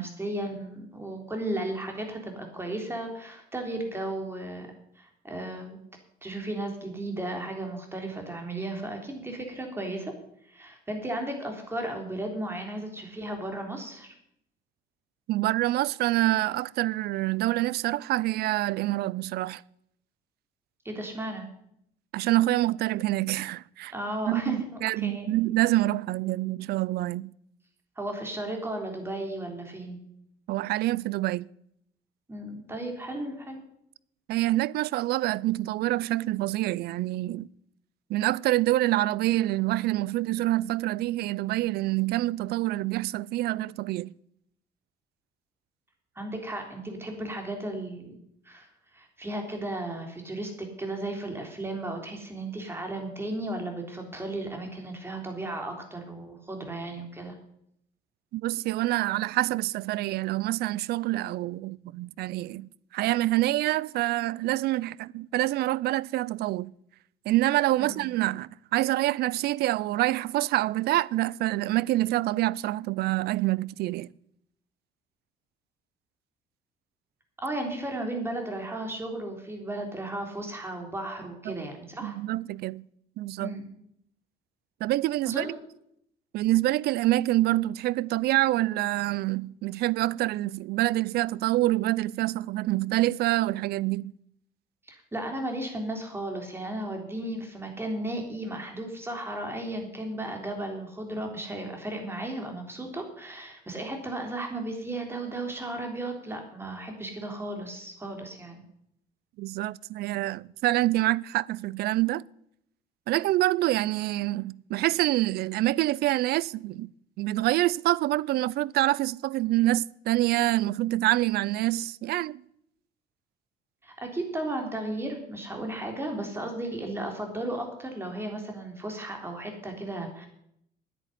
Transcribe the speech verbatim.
نفسيًا وكل الحاجات هتبقى كويسة، تغيير جو، آآ ت تشوفي ناس جديدة، حاجة مختلفة تعمليها، فأكيد دي فكرة كويسة. فأنتِ عندِك أفكار أو بلاد معيّنة عايزة تشوفيها برّه مصر؟ بره مصر انا اكتر دولة نفسي اروحها هي الامارات بصراحة. إيه ده اشمعنى؟ عشان اخويا مغترب هناك. آه بجد أوكي. لازم اروحها بجد ان شاء الله يعني. هو في الشارقة والّا دبي والّا فين؟ هو حاليا في دبي. إمم، طيب حلو، حلو. هي هناك ما شاء الله بقت متطورة بشكل فظيع يعني. من اكتر الدول العربية اللي الواحد المفروض يزورها الفترة دي هي دبي، لان كم التطور اللي بيحصل فيها غير طبيعي. عندِك حق، أنتِ بتحبي الحاجات ال فيها كده futuristic كده زي في الأفلام بقى وتحسي إن أنتِ في عالم تاني، والّا بتفضّلي الأماكن اللي فيها طبيعة أكتر وخُضرة يعني وكده؟ بصي، وانا على حسب السفرية، لو مثلا شغل او يعني حياة مهنية فلازم الح... فلازم اروح بلد فيها تطور. انما لو إمم. مثلا عايزة اريح نفسيتي او رايحة فسحة او بتاع، لا، فالاماكن اللي فيها طبيعة بصراحة تبقى اجمل بكتير يعني. آه، يعني في فرق ما بين بلد رايحاها شغل وفي بلد رايحاها فُسحة وبحر وكده يعني، صح؟ بالظبط كده. بالظبط. إمم. طب انت بالنسبة لك، أظن بالنسبة لك الاماكن برضو بتحبي الطبيعة ولا بتحبي اكتر الف- البلد اللي فيها تطور والبلد اللي فيها ثقافات مختلفة والحاجات دي؟ لأ، أنا ما ليش في الناس خالص، يعني أنا ودّيني في مكان نائي محذوف صحرا أيًا كان بقى جبل، خضرة، مش هيبقى فارق معايا، هابقى مبسوطة. بس أي حتة بقى زحمة بزيادة ودوشة عربيات، لأ، ما أحبش كده خالص، خالص يعني. بالظبط، هي فعلا انت معاك حق في الكلام ده. ولكن برضو يعني بحس ان الاماكن اللي فيها ناس بتغير الثقافة، برضو المفروض تعرفي ثقافة ناس تانية، المفروض تتعاملي مع الناس يعني. أكيد طبعًا تغيير، مش هاقول حاجة، بس قصدي اللي أفضّله أكتر لو هي مثلًا فُسحة أو حتة كده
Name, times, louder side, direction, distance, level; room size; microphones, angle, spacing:
voice 1, 0.0-4.7 5.0-5.8 6.2-10.1 10.4-14.2 20.9-21.4 23.9-25.3 28.0-30.0 32.3-33.6 46.2-48.1 48.5-57.4 67.9-68.0 77.4-82.2 83.4-83.7 85.3-85.6 94.9-108.6 123.8-130.3, right 1 dB, 15° right, 3.7 m, -35 dB
voice 2, 15.3-19.6 22.1-23.9 24.3-27.3 30.5-31.5 34.3-37.5 38.1-44.1 58.3-66.7 67.3-74.1 81.5-81.6 82.0-82.8 83.2-83.6 84.8-85.5 86.3-94.1 109.4-112.2 113.1-116.9 117.2-122.4, right 16 dB, 70° right, 0.5 m, -26 dB
9.9 x 9.2 x 9.9 m
cardioid pair, 110°, 17 cm